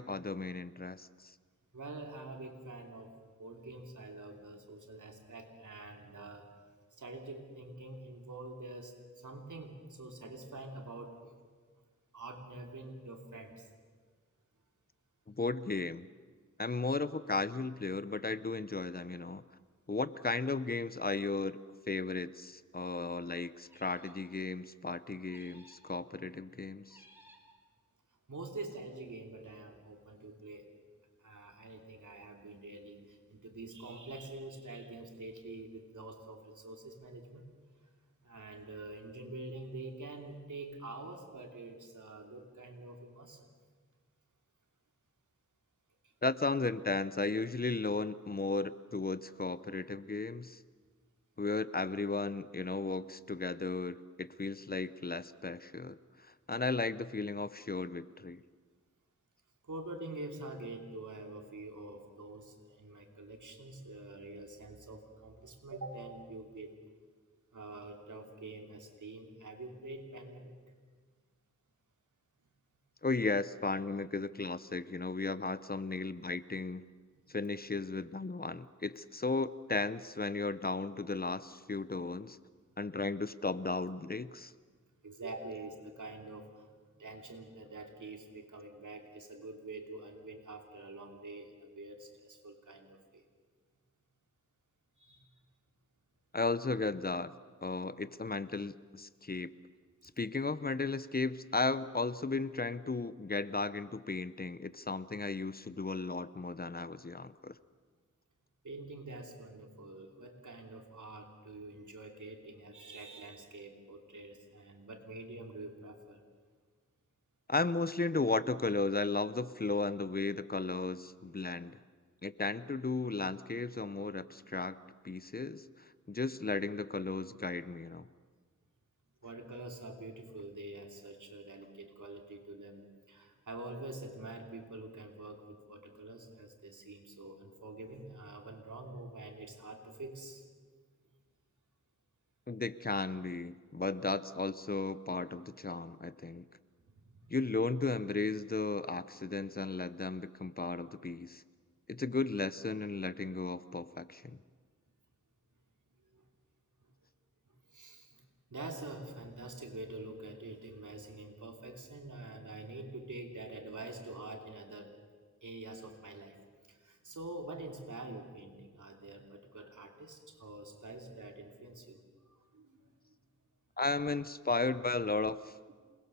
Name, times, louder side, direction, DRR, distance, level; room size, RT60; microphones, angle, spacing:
voice 1, 0.0-1.3 15.3-16.1 16.6-19.4 19.9-27.0 46.2-50.6 51.4-56.0 56.3-58.4 73.0-76.8 77.3-82.4 82.8-84.5 96.3-97.3 97.6-99.5 100.2-107.6 117.5-121.8 122.2-125.6 126.1-128.1 142.5-146.4 147.3-151.4 151.9-154.4 173.8-175.5, left 3 dB, 30° left, 16 dB, 0.6 m, -35 dB
voice 2, 1.7-3.1 3.4-6.5 6.9-11.2 12.1-13.7 28.3-30.7 31.2-37.4 38.2-43.4 59.6-66.7 67.5-70.5 77.1-77.2 85.0-86.7 87.0-93.2 95.0-95.2 108.6-116.2 129.2-140.4 146.9-147.3 156.1-156.3 156.8-156.9 157.5-158.2 158.5-164.9 165.4-166.4 166.7-173.2, right 2 dB, 80° right, 3 dB, 3.0 m, -46 dB
sound 1, 23.7-24.3 25.3-26.0 26.9-27.6, equal, 5° right, 3.2 m, -60 dB
27.5 x 20.5 x 6.9 m, 1.5 s
wide cardioid pair, 75°, 30 cm